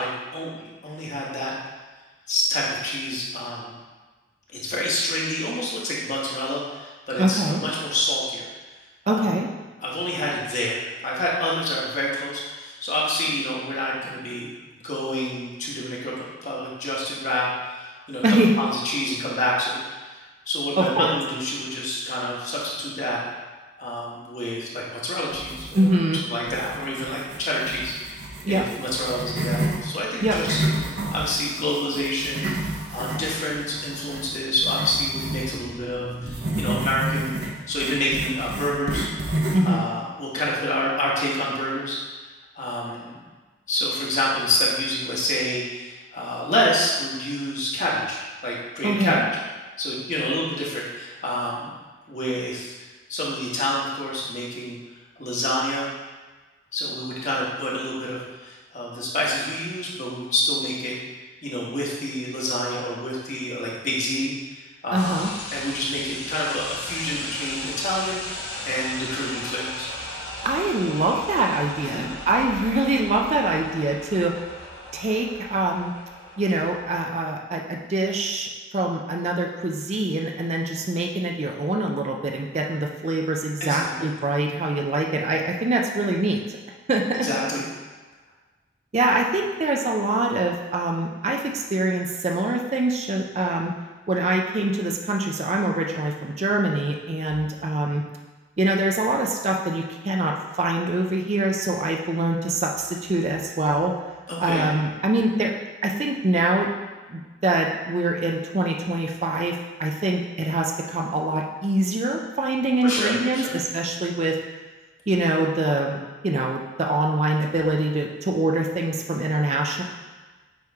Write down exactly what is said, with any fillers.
only, only had that type of cheese. Um, it's very stringy, almost looks like mozzarella, but it's Okay. much more saltier. Okay. I've only had it there. I've had others that are very close. So obviously, you know, we're not going to be going to Dominican Republic just to grab, you know, a couple pounds of cheese and come back. So, so what my Of mother would course. do, she would just kind of substitute that um, with like mozzarella cheese or Mhm. something like that, or even like cheddar cheese if Yep. mozzarella isn't available. So I think Yep. just obviously globalization, uh, different influences. So obviously, we mix a little bit of, you know, American. So even making uh, burgers, Mhm. uh, we'll kind of put our, our take on burgers. Um, so, for example, instead of using, let's say, uh, lettuce, we would use cabbage, like green Okay. cabbage. So, you know, a little bit different. Um, with some of the Italian, of course, making lasagna. So we would kind of put a little bit of, of the spices we use, but we would still make it, you know, with the lasagna or with the uh, like basil, um, Uh-huh. and we just make it kind of a, a fusion between Italian and the Caribbean flavors. I love that idea. I really love that idea to take, um, you know, a, a, a a dish from another cuisine and then just making it your own a little bit and getting the flavors exactly Exactly. right how you like it. I, I think that's really neat. Exactly. Yeah, I think there's a lot of, um, I've experienced similar things sh- um, when I came to this country. So I'm originally from Germany, and, um, you know, there's a lot of stuff that you cannot find over here. So I've learned to substitute as well. Okay. Um, I mean, there, I think now that we're in twenty twenty-five, I think it has become a lot easier finding For sure. For ingredients, sure. especially with, you know, the, you know, the online ability to, to order things from international.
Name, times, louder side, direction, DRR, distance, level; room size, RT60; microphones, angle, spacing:
voice 1, 0.0-1.5 2.3-3.8 4.5-8.5 9.0-9.4 9.8-14.5 14.8-20.2 20.5-23.2 23.8-25.9 26.3-28.1 28.5-30.6 31.1-37.3 37.7-39.1 39.6-42.0 42.5-43.2 43.7-49.3 49.8-51.8 52.1-52.7 53.1-54.8 55.2-55.9 56.7-61.0 61.4-69.9 71.8-72.1 83.6-84.1 87.2-87.7 104.3-104.6 112.8-113.5, left 1 dB, 40° left, -4 dB, 1.3 m, -27 dB
voice 2, 7.2-7.6 9.1-9.5 18.2-18.5 20.8-21.1 25.7-26.2 28.4-28.7 30.2-30.4 39.5-39.9 48.8-49.2 64.9-65.3 70.4-74.4 74.9-75.9 76.4-86.6 86.9-87.3 88.9-93.7 94.1-98.0 98.6-103.9 104.4-105.5 105.8-106.7 107.1-114.4 115.1-119.8, right 2 dB, 35° right, 2 dB, 0.4 m, -24 dB
sound 1, 25.3-26.1 26.5-29.8 30.2-35.5 36.3-39.7, right 1 dB, 65° right, 1.0 m, -30 dB
sound 2, 34.4-38.0, right 1 dB, ahead, 0.8 m, -40 dB
sound 3, 64.9-77.0, left 1 dB, 75° left, 1.2 m, -36 dB
9.1 x 3.1 x 3.5 m, 1.3 s
head